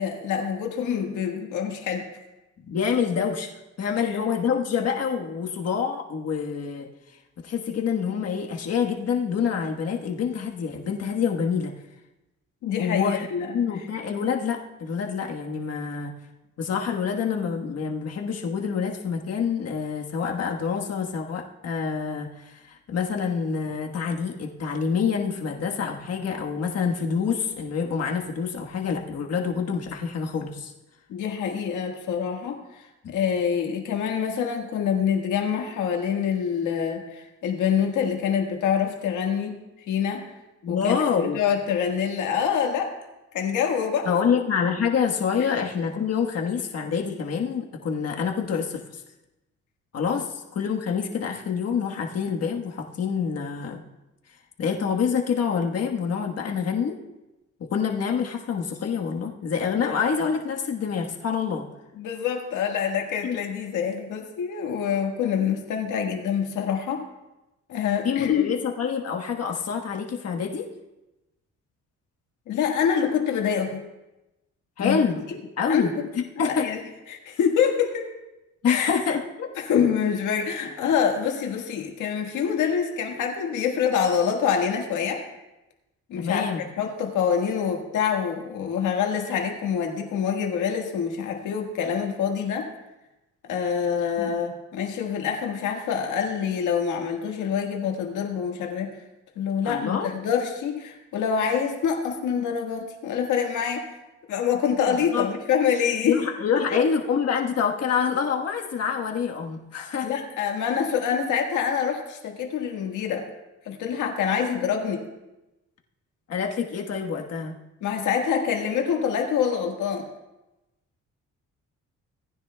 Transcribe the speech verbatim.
لا وجودهم بيبقى مش حلو. بيعمل دوشه، فاهمه اللي هو دوشه بقى وصداع و... وتحسي كده ان هم ايه اشقياء جدا دونا عن البنات. البنت هاديه، البنت هاديه وجميله دي حقيقة. لا ومؤمنين وبتاع. الولاد لا، الولاد لا يعني ما بصراحه الولاد انا ما يعني ما بحبش وجود الولاد في مكان، آه سواء بقى دراسه سواء آه مثلا تعليق تعليميا في مدرسه او حاجه، او مثلا في دروس انه يبقوا معانا في دروس او حاجه. لا الولاد وجودهم مش احلى حاجه خالص. دي حقيقة بصراحة. آه كمان مثلا كنا بنتجمع حوالين ال- البنوتة اللي كانت بتعرف تغني فينا، وكانت واو. بتقعد تغني لنا. اه لا كان جو بقى. اقول لك على حاجه شويه، احنا كل يوم خميس في اعدادي كمان كنا، انا كنت رئيسه الفصل. خلاص كل يوم خميس كده اخر اليوم نروح قافلين الباب وحاطين آه، زي ترابيزه كده على الباب ونقعد بقى نغني. وكنا بنعمل حفله موسيقيه والله زي اغنيه، عايزه اقول لك نفس الدماغ سبحان الله. بالظبط. اه لا لا كانت لذيذة يعني بصي، وكنا بنستمتع جدا بصراحة. آه، في مدرسه طيب او حاجه اثرت عليكي في اعدادي؟ لا انا اللي كنت بضايقهم يعني. حلو بصي انا قوي. كنت لا يعني مش فاكرة. اه بصي بصي كان في مدرس كان حابب بيفرض عضلاته علينا شوية، مش عارفة تمام. يحط قوانين وبتاع و- وهغلس عليكم واديكم واجب غلس ومش عارفة ايه والكلام الفاضي ده. آه ماشي. وفي الاخر مش عارفة قال لي لو ما عملتوش الواجب هتتضرب ومش عارفة ايه. قلت له لا ما الله. تقدرش، ولو عايز نقص من درجاتي ولا فارق معايا. وكنت قليطة مش بالظبط. فاهمة ليه. يروح يروح قايل لك قومي بقى انت توكلي على الله وعايز تلعب ولي امر. لا ما انا سو... انا ساعتها انا رحت اشتكيته للمديرة، قلت لها كان عايز يضربني. قالت لك ايه طيب وقتها؟ ما هي ساعتها كلمته وطلعته هو اللي غلطان.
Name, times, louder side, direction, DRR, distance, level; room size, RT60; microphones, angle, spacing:
voice 1, 0.0-2.1 4.0-4.2 12.6-13.5 31.1-39.6 39.9-40.2 40.7-42.9 43.3-44.1 45.4-45.5 62.0-67.1 67.7-68.5 72.5-73.8 74.8-75.0 75.3-75.4 75.7-76.1 76.3-76.8 77.1-78.1 78.7-79.0 79.6-85.2 86.1-92.7 93.5-98.9 99.3-103.9 104.3-106.2 106.7-106.8 110.0-113.2 113.6-115.0 117.8-120.1, left 7 dB, 85° left, 2 dB, 1.7 m, -26 dB
voice 2, 2.6-6.9 7.4-11.7 12.8-13.2 13.5-16.1 16.6-30.7 33.0-33.2 40.6-41.4 44.0-49.0 49.9-53.8 54.6-57.0 57.6-61.7 63.2-63.3 68.0-70.7 74.8-75.2 75.6-75.9 76.4-76.7 78.6-79.5 86.2-86.6 94.2-94.3 99.6-100.1 104.9-105.3 106.0-110.1 116.3-117.6, left 6 dB, 55° left, 2 dB, 1.4 m, -27 dB
18.0 x 9.9 x 2.3 m, 0.99 s
cardioid pair, 90°, 30 cm